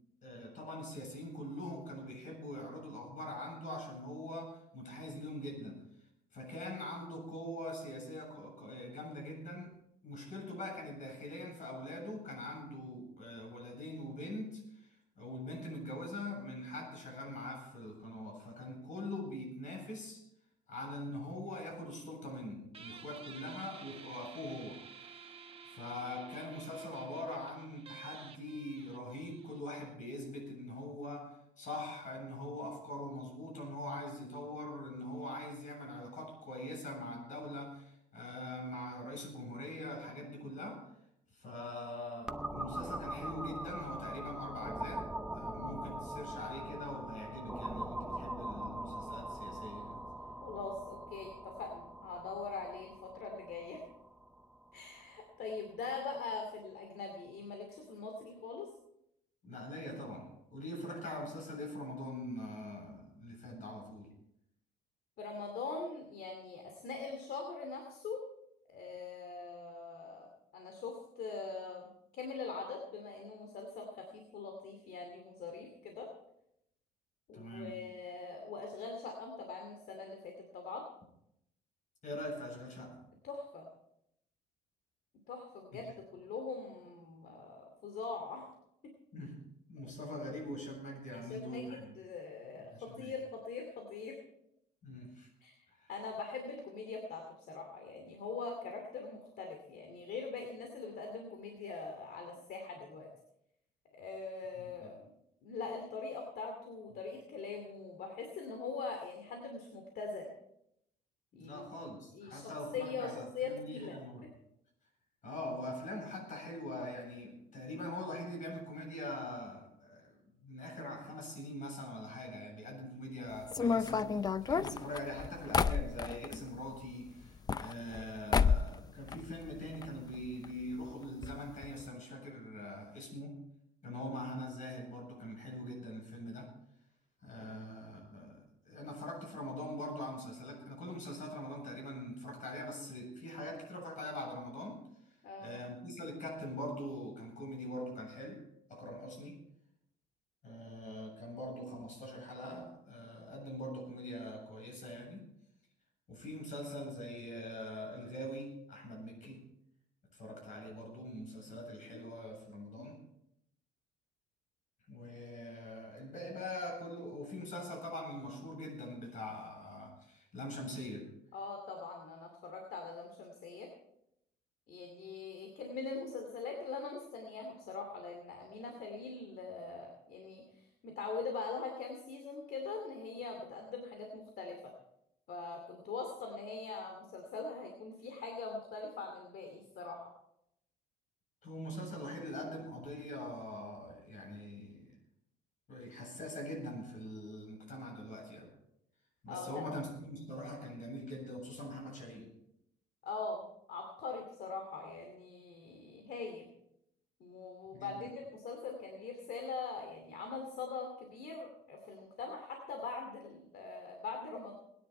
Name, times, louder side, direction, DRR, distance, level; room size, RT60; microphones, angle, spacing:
voice 1, 0.2-5.8 6.3-9.7 10.0-20.2 20.7-24.8 25.6-40.9 41.3-45.1 45.3-50.0 59.4-64.1 77.3-77.8 82.0-83.0 89.1-91.8 92.7-93.1 94.8-95.3 95.7-95.9 104.5-104.9 111.3-114.3 115.2-133.4 133.8-136.5 137.2-144.8 145.4-148.4 148.7-149.4 150.4-155.3 156.1-159.4 160.1-163.0 164.9-171.1 191.4-194.9 195.7-198.5 199.2-202.3 207.7-208.0, left 1 dB, 50° left, 2 dB, 7.5 m, -43 dB
Guitar, 22.7-29.9, right 6 dB, 35° right, 1.3 m, -53 dB
sound 1, 42.3-55.8, right 1 dB, 5° right, 0.7 m, -43 dB
voice 2, 50.4-53.8 54.7-58.7 65.2-68.2 68.7-76.1 77.3-80.8 83.2-83.7 85.3-88.5 91.1-94.2 95.4-95.6 95.9-103.1 103.9-105.1 105.4-110.3 111.3-111.7 112.1-114.0 137.4-137.6 145.2-145.6 161.5-161.6 161.9-162.0 162.8-162.9 171.3-173.7 174.7-184.7 185.3-190.1 199.3-199.6 203.0-203.4 203.7-206.5 207.2-214.5, left 4 dB, 65° left, 4 dB, 2.5 m, -42 dB
sound 2, 123.5-126.4 127.2-128.0 128.3-128.8 129.1-129.9 130.1-130.2 130.4-130.5 131.2-131.3 131.6-131.8, left 5 dB, 25° left, 0.4 m, -31 dB
20.5 x 10.5 x 4.4 m, 0.76 s
cardioid pair, 110°, 17 cm